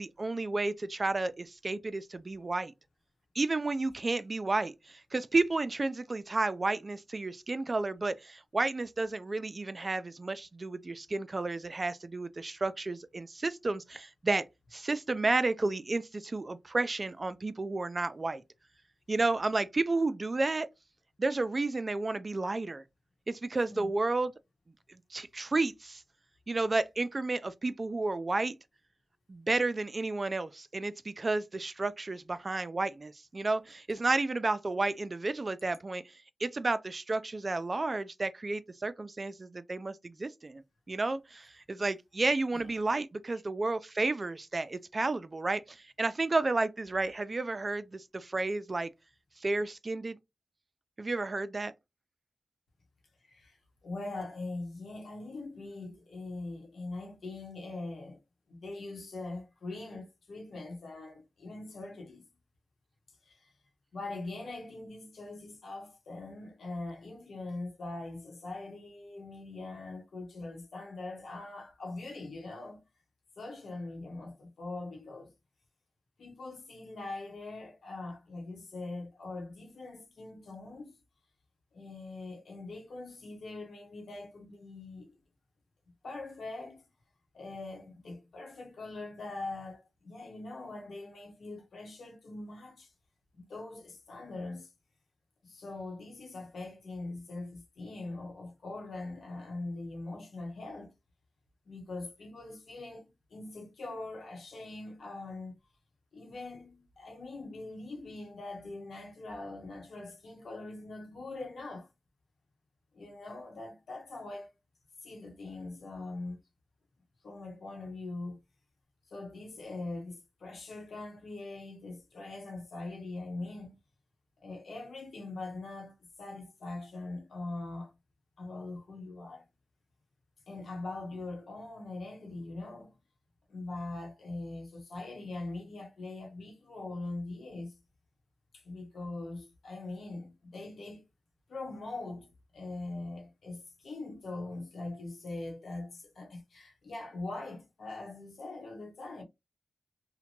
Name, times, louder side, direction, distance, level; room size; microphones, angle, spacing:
voice 1, 0.0-2.7 3.4-14.4 14.7-18.4 19.1-20.7 21.2-22.8 23.3-24.3 25.1-26.0 26.5-28.5 29.3-36.0 36.4-48.9 49.4-50.2 51.0-51.7, right 3 dB, 45° right, 0.3 m, -32 dB
voice 2, 53.2-58.2 58.5-62.3 63.2-63.5 63.9-72.8 73.4-75.3 76.2-81.0 81.7-85.2 86.0-86.8 87.3-92.9 93.3-94.7 95.4-100.9 101.7-105.6 106.1-111.9 112.9-114.5 115.0-116.4 117.2-118.4 119.1-123.8 124.4-127.9 128.4-129.4 130.5-132.9 133.5-137.8 138.5-141.0 141.5-149.2, left 2 dB, 80° left, 0.9 m, -42 dB
2.8 x 2.1 x 2.8 m
cardioid pair, 40°, 0 cm